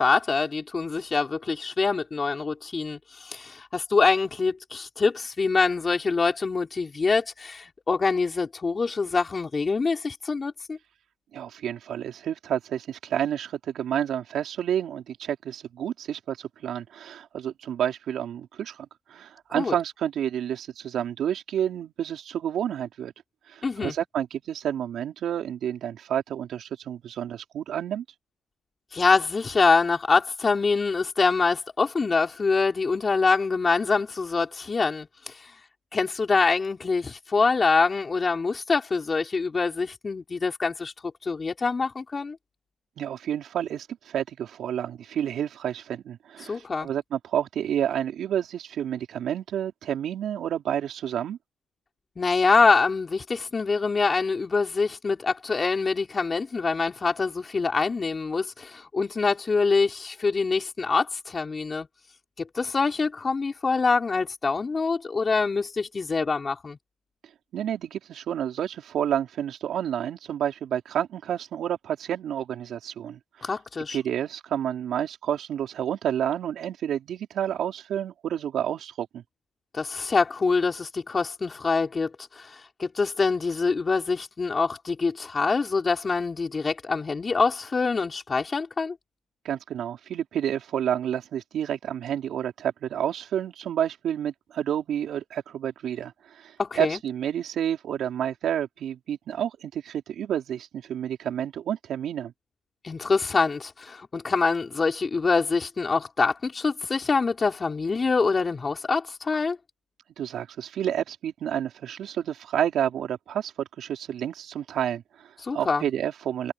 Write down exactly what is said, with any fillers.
Vater, die tun sich ja wirklich schwer mit neuen Routinen. Hast du eigentlich Tipps, wie man solche Leute motiviert, organisatorische Sachen regelmäßig zu nutzen? Ja, auf jeden Fall. Es hilft tatsächlich, kleine Schritte gemeinsam festzulegen und die Checkliste gut sichtbar zu planen. Also zum Beispiel am Kühlschrank. Gut. Anfangs könnt ihr die Liste zusammen durchgehen, bis es zur Gewohnheit wird. Aber Mhm. sag mal, gibt es denn Momente, in denen dein Vater Unterstützung besonders gut annimmt? Ja, sicher. Nach Arztterminen ist er meist offen dafür, die Unterlagen gemeinsam zu sortieren. Kennst du da eigentlich Vorlagen oder Muster für solche Übersichten, die das Ganze strukturierter machen können? Ja, auf jeden Fall. Es gibt fertige Vorlagen, die viele hilfreich finden. Super. Aber sag mal, braucht ihr eher eine Übersicht für Medikamente, Termine oder beides zusammen? Na ja, am wichtigsten wäre mir eine Übersicht mit aktuellen Medikamenten, weil mein Vater so viele einnehmen muss und natürlich für die nächsten Arzttermine. Gibt es solche Kombivorlagen als Download oder müsste ich die selber machen? Nee, nee, die gibt es schon. Also solche Vorlagen findest du online, zum Beispiel bei Krankenkassen oder Patientenorganisationen. Die Praktisch. P D Fs kann man meist kostenlos herunterladen und entweder digital ausfüllen oder sogar ausdrucken. Das ist ja cool, dass es die kostenfrei gibt. Gibt es denn diese Übersichten auch digital, sodass man die direkt am Handy ausfüllen und speichern kann? Ganz genau. Viele P D F-Vorlagen lassen sich direkt am Handy oder Tablet ausfüllen, zum Beispiel mit Adobe Acrobat Reader. Apps Okay. wie Medisafe oder MyTherapy bieten auch integrierte Übersichten für Medikamente und Termine. Interessant. Und kann man solche Übersichten auch datenschutzsicher mit der Familie oder dem Hausarzt teilen? Du sagst es, viele Apps bieten eine verschlüsselte Freigabe oder passwortgeschützte Links zum Teilen. Auch Super. P D F-Formulare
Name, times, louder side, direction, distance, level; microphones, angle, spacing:
voice 1, 0.0-10.8 19.5-19.7 23.6-23.9 28.9-35.4 35.9-40.9 41.2-42.4 46.5-46.9 52.2-61.9 62.4-66.8 73.4-74.0 79.7-89.0 96.6-97.0 102.8-109.6 115.4-115.9, left 4 dB, 30° left, 4.8 m, -25 dB
voice 2, 11.3-23.1 23.5-28.0 43.0-51.4 67.5-73.2 73.9-79.2 89.4-102.3 110.2-116.5, right 10 dB, 70° right, 3.7 m, -30 dB
cardioid pair, 90°, 0 cm